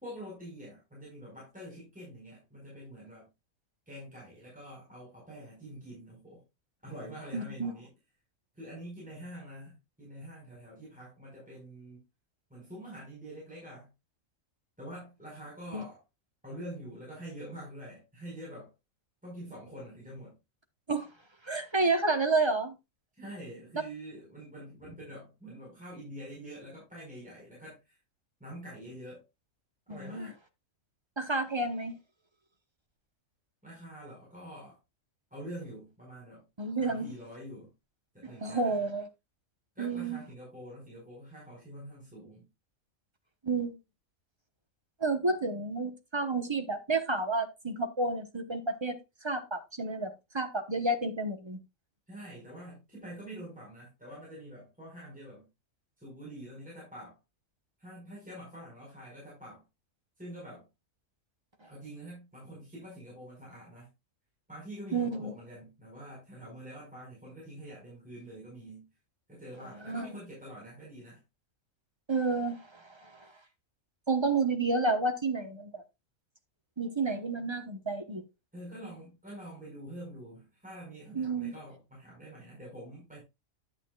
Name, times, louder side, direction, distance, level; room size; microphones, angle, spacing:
voice 1, 0.0-3.3 3.9-6.4 6.8-7.9 8.5-12.0 12.5-13.9 14.8-16.0 16.4-18.7 19.2-20.3 23.1-28.0 28.4-29.2 29.9-30.3 33.6-34.8 35.3-36.5 36.8-37.7 38.1-38.9 39.7-42.4 52.1-55.5 56.0-57.2 57.8-59.6 60.2-60.7 61.6-63.9 64.5-68.9 69.3-71.2 78.5-83.2, right 1 dB, 5° right, 4.9 m, -46 dB
voice 2, 7.3-7.7 15.7-15.8 20.9-21.1 21.4-22.7 29.9-30.3 31.2-31.9 36.6-37.1 38.2-39.0 39.8-40.2 43.4-43.8 45.0-49.0 49.2-51.6 61.6-61.7 64.9-65.3 69.8-70.1 72.1-73.3 74.1-75.8 76.8-78.2 81.1-81.5, right 3 dB, 20° right, 1.0 m, -30 dB
10.5 x 8.7 x 2.4 m
omnidirectional pair, 1.4 m